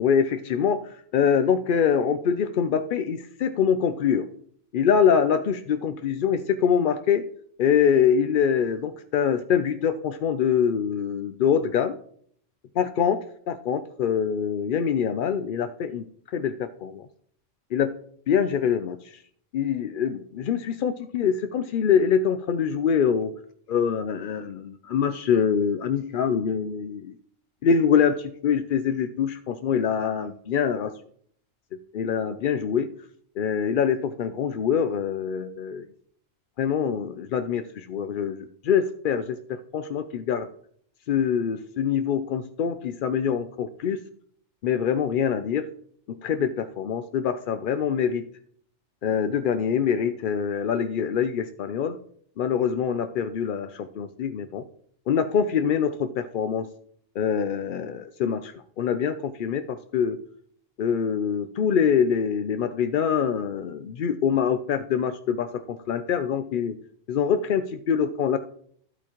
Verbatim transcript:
Oui, effectivement. Euh, donc, euh, on peut dire que Mbappé, il sait comment conclure. Il a la, la touche de conclusion, il sait comment marquer. Et il est, donc, c'est un, c'est un buteur, franchement, de, de haute gamme. Par contre, par contre, euh, Lamine Yamal, il a fait une très belle performance. Il a bien géré le match. Il- euh, je me suis senti qu'il c'est comme s'il il était en train de jouer au- euh, un, un match euh, amical. ou bien Il il rigolait un petit peu, il faisait des touches. Franchement, il a bien rassuré. C'est- Il a bien joué. Euh, il a l'étoffe d'un grand joueur. euh, Vraiment, je l'admire ce joueur. Je- je- J'espère, j'espère franchement qu'il garde ce, ce niveau constant, qu'il s'améliore encore plus. Mais vraiment, rien à dire. Une très belle performance. Le Barça vraiment mérite euh, de gagner, mérite euh, la Ligue, la Ligue espagnole. Malheureusement, on a perdu la Champions League, mais bon, on a confirmé notre performance euh, ce match-là. On a bien confirmé parce que euh, tous les, les, les Madridains, euh, dû au, ma- aux pertes de match de Barça contre l'Inter, donc ils, ils ont repris un petit peu le, la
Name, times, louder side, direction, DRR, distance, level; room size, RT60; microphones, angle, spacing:
voice 1, 0.0-4.3 4.7-7.2 7.6-12.0 12.8-13.2 13.5-16.0 16.3-17.0 17.7-17.9 18.3-19.2 19.5-23.3 23.7-27.1 27.6-30.9 31.9-32.9 33.4-35.9 36.6-40.5 41.1-44.0 44.6-45.7 46.1-48.2 49.0-52.0 52.4-54.7 55.1-56.7 57.2-60.2 60.8-66.8 67.1-68.4, left 7 dB, 65° left, 10 dB, 0.5 m, -24 dB
13.5 x 8.4 x 3.0 m, 0.62 s
omnidirectional pair, 1.3 m